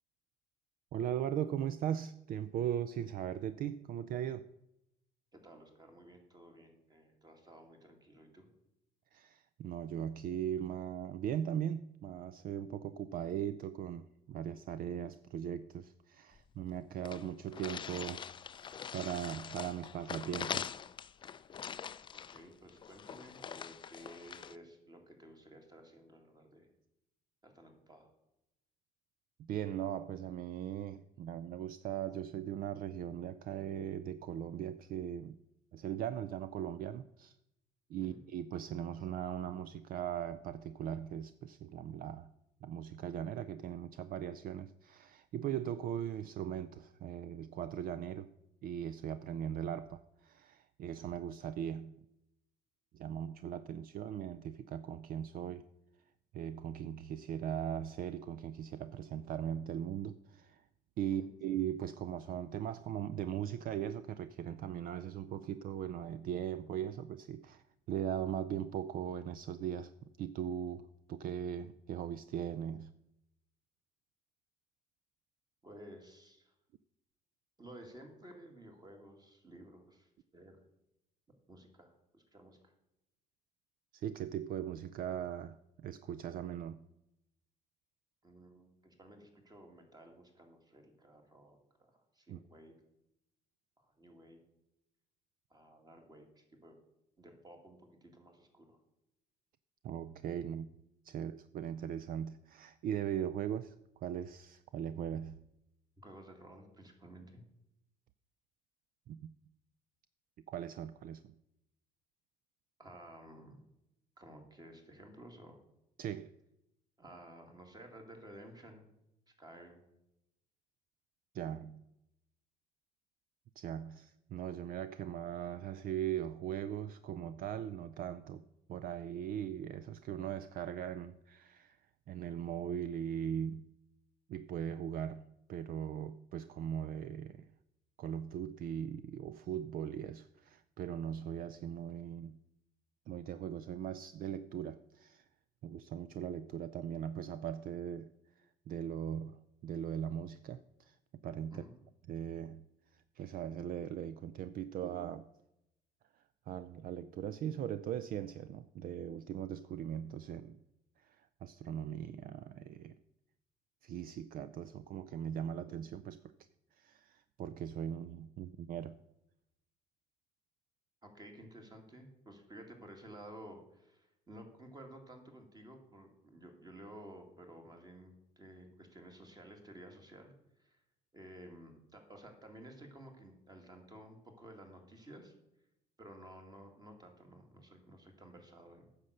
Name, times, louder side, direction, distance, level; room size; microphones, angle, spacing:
voice 1, 0.9-4.5 9.1-18.3 18.6-20.7 29.5-35.4 35.7-37.4 37.9-42.3 42.6-48.3 48.6-51.9 52.9-55.7 56.3-60.6 61.0-69.9 70.2-72.9 83.9-86.8 92.3-92.4 99.8-100.7 101.0-103.7 104.0-105.4 109.1-109.3 110.5-111.3 116.0-116.3 121.3-121.8 123.6-128.4 128.7-131.8 132.1-133.6 134.3-137.5 138.0-142.4 143.1-145.2 145.6-148.1 148.7-151.0 151.2-151.6 152.1-152.6 153.2-155.3 156.5-160.6 161.0-161.2 161.4-162.9 163.8-166.3 166.8-169.0, right 10 dB, 60° right, 0.4 m, -39 dB
voice 2, 5.3-8.5 22.1-26.7 27.4-28.1 38.0-38.2 61.1-61.3 75.6-76.5 77.6-80.6 81.5-82.7 88.2-92.7 93.8-94.4 95.5-96.8 97.2-98.8 106.0-107.4 112.8-113.6 114.2-115.6 117.0-118.9 119.4-119.8 151.5-151.7 171.0-180.3 180.6-180.8 181.1-185.3 186.0-188.9, right 1 dB, 25° right, 2.2 m, -54 dB
Stepping on plastic, 16.3-16.4 16.7-16.8 17.0-24.6, left 7 dB, 30° left, 0.3 m, -43 dB
9.5 x 6.7 x 6.4 m
cardioid pair, 110°, 17 cm